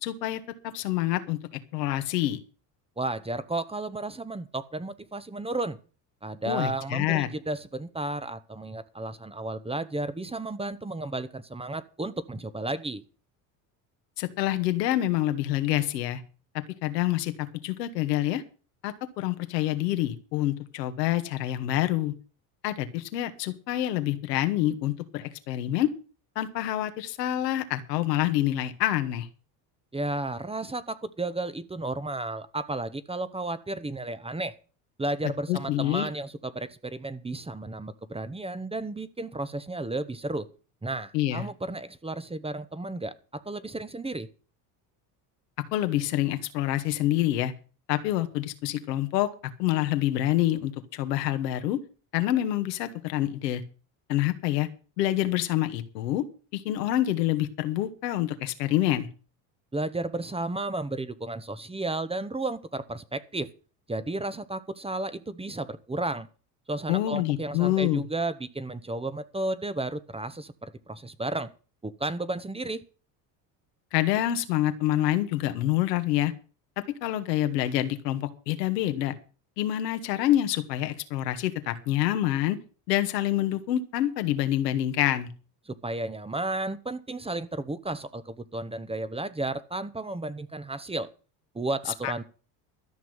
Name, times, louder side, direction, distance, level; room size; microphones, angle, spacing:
voice 1, 0.0-2.4 6.5-7.3 14.2-16.2 16.8-18.4 18.8-22.1 22.6-25.9 26.4-29.3 35.5-36.1 41.1-41.5 45.7-47.5 47.9-49.3 49.6-51.8 52.1-53.6 54.1-54.7 55.0-56.2 56.5-59.1 66.9-68.0 73.9-76.3 77.0-79.1 79.6-82.6 82.9-85.3 92.0-92.2, left 14 dB, 85° left, 1.8 m, -27 dB
voice 2, 3.0-5.8 6.2-13.0 29.9-34.6 35.0-40.5 40.8-44.3 59.7-63.5 63.9-66.3 66.7-71.5 71.8-72.8 85.7-91.1 91.5-92.2, right 2 dB, 10° right, 1.1 m, -33 dB
13.0 x 6.1 x 9.0 m
supercardioid pair, 80°, 48 cm